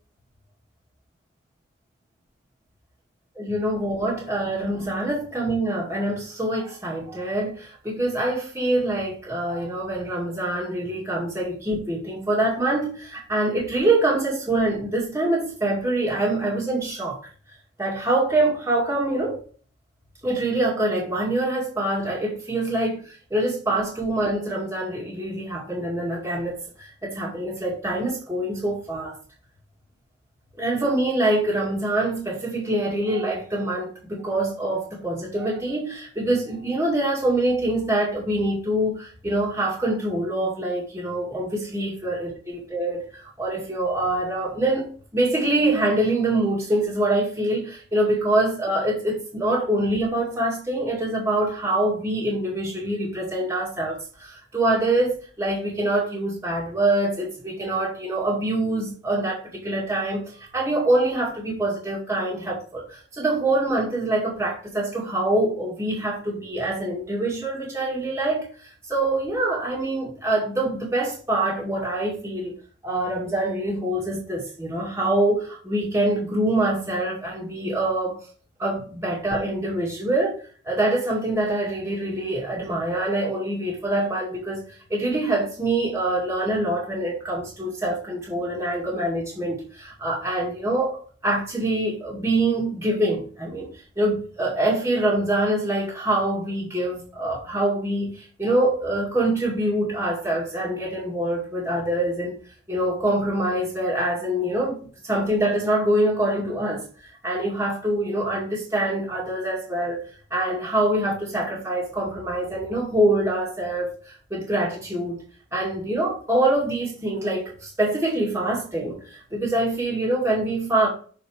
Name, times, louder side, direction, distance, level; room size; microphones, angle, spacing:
voice 1, 3.4-17.2 17.8-19.4 20.2-29.2 30.6-72.5 72.8-78.2 78.6-80.3 80.6-91.0 91.2-102.4 102.7-104.8 105.0-106.9 107.2-110.0 110.3-115.2 115.5-120.9, right 1 dB, 15° right, 2.1 m, -25 dB
6.7 x 4.6 x 6.2 m
head